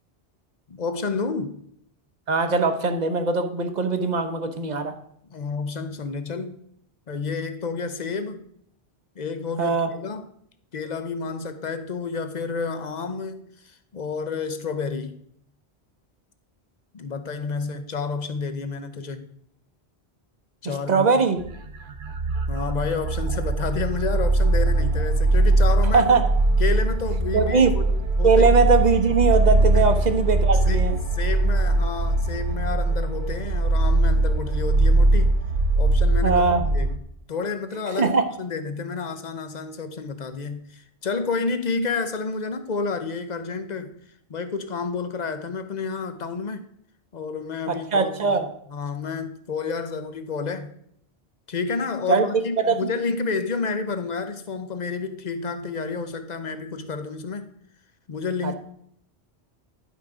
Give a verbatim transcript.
Option दूं? हाँ चल ऑप्शन दे, मेरे को तो बिल्कुल भी दिमाग में कुछ नहीं आ रहा। ऑप्शन सुन ले चल। ये एक तो हो गया सेब, एक हो गया केला, हाँ। केला भी मान सकता है तू, या फिर आम और स्ट्रॉबेरी। बता, इनमें से चार ऑप्शन दे दिए मैंने तुझे। चार में से- स्ट्रॉबेरी। हाँ भाई, ऑप्शन से बता दिया मुझे यार, ऑप्शन देने नहीं थे वैसे, क्योंकि चारों में केले में तो बी, बीज क्योंकि हो, होते केले ही। में तो बीज ही नहीं होता, तेरे ऑप्शन ही बेकार से, दिए हैं। सेब में, हाँ सेब में यार अंदर होते हैं, और आम में अंदर गुठली होती है मोटी। ऑप्शन मैंने कम दिए, हाँ। थोड़े मतलब अलग ऑप्शन दे देते, मैंने आसान आसान से ऑप्शन बता दिए। चल कोई नहीं, ठीक है। असल में मुझे ना कॉल आ रही है एक अर्जेंट। भाई कुछ काम बोल कर आया था मैं अपने यहाँ टाउन में, और मैं अभी अच्छा थोड़ा अच्छा। सा, हाँ मैं, कॉल यार जरूरी कॉल है। ठीक है ना, और चल बाकी ठीक है तो। मुझे लिंक भेज दियो, मैं भी भरूंगा यार इस फॉर्म को, मेरी भी ठीक ठाक तैयारी है, हो सकता है मैं भी कुछ कर दूं इसमें। मुझे लिंक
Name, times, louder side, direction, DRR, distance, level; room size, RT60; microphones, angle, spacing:
voice 1, 0.7-1.6 5.3-6.6 7.1-8.4 9.2-10.2 10.7-15.2 16.9-19.3 20.6-21.1 22.5-26.2 26.6-28.5 29.7-29.9 30.6-30.9 31.1-35.4 35.8-37.0 37.3-38.1 38.4-44.0 44.3-46.7 47.1-48.4 48.7-50.7 51.5-57.5 58.1-58.5, left 4 dB, 45° left, 10 dB, 0.8 m, -30 dB
voice 2, 2.3-4.9 9.6-9.9 20.6-21.4 25.8-26.2 27.3-27.7 28.2-31.0 36.2-36.6 37.9-38.2 47.7-48.5 52.1-52.3 52.6-52.9 58.4-58.5, right 4 dB, 45° right, 8 dB, 0.9 m, -21 dB
sound 1, 21.4-37.0, right 2 dB, 70° right, 1.1 m, -21 dB
11.0 x 5.1 x 4.8 m, 0.69 s
omnidirectional pair, 1.1 m